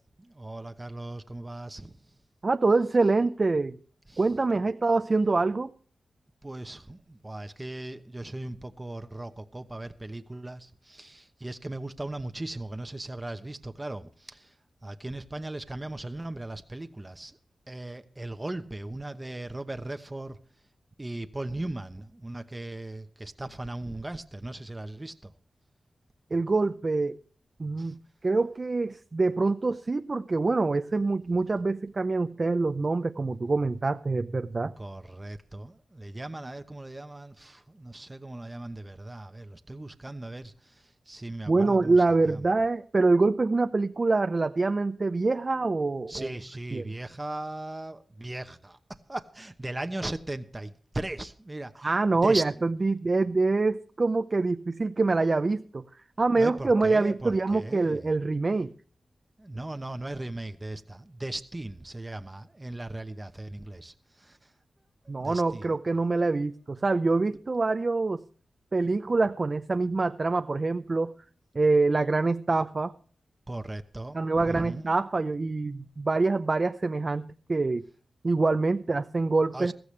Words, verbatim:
Hola Carlos, ¿cómo vas? Ah, todo excelente. Cuéntame, ¿has estado haciendo algo? Pues, buah, es que yo soy un poco rococó para ver películas y es que me gusta una muchísimo, que no sé si habrás visto, claro. Aquí en España les cambiamos el nombre a las películas. Eh, El Golpe, una de Robert Redford y Paul Newman, una que, que estafan a un gángster, no sé si la has visto. El golpe, mm, creo que es- de pronto sí, porque bueno, ese mu- muchas veces cambian ustedes los nombres, como tú comentaste, es verdad. Correcto. Le llaman, a ver cómo le llaman, uf, no sé cómo lo llaman de verdad, a ver, lo estoy buscando, a ver si me acuerdo Bueno, cómo la se llama. verdad es, pero El golpe es una película relativamente vieja o, Sí, o sí, reciente. vieja, vieja. Del año setenta y tres. Mira, Ah, no, ya des... esto es, di- es- es como que difícil que me la haya visto. A Ay, menos que ¿por me haya qué? visto, ¿Por digamos que el, qué? el remake. No, no, no hay remake de esta. Destin se llama en la realidad en inglés. No, no, Destin. creo que no me la he visto. O sea, yo he visto varias películas con esa misma trama, por ejemplo, eh, La Gran Estafa, La Correcto. Nueva Gran Ujú. Estafa y, y varias, varias semejantes que igualmente hacen golpes.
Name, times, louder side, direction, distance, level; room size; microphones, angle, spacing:
voice 1, 0.2-2.0 4.1-4.3 4.6-4.7 6.4-14.5 14.8-17.4 17.7-20.4 21.0-25.3 27.8-27.9 34.8-42.5 46.1-51.9 52.2-52.5 56.3-58.1 59.4-64.5 65.2-65.7 73.5-74.9 79.5-79.7, right 2 dB, 25° right, 1.0 m, -38 dB
voice 2, 2.4-3.8 4.2-5.7 26.3-27.2 27.6-34.7 41.5-46.3 46.7-46.8 51.8-55.8 56.2-58.7 65.1-68.2 68.7-71.1 71.5-72.9 74.1-77.9 78.2-79.7, right 3 dB, 45° right, 0.6 m, -25 dB
15.5 x 15.0 x 3.3 m
cardioid pair, 45°, 0 cm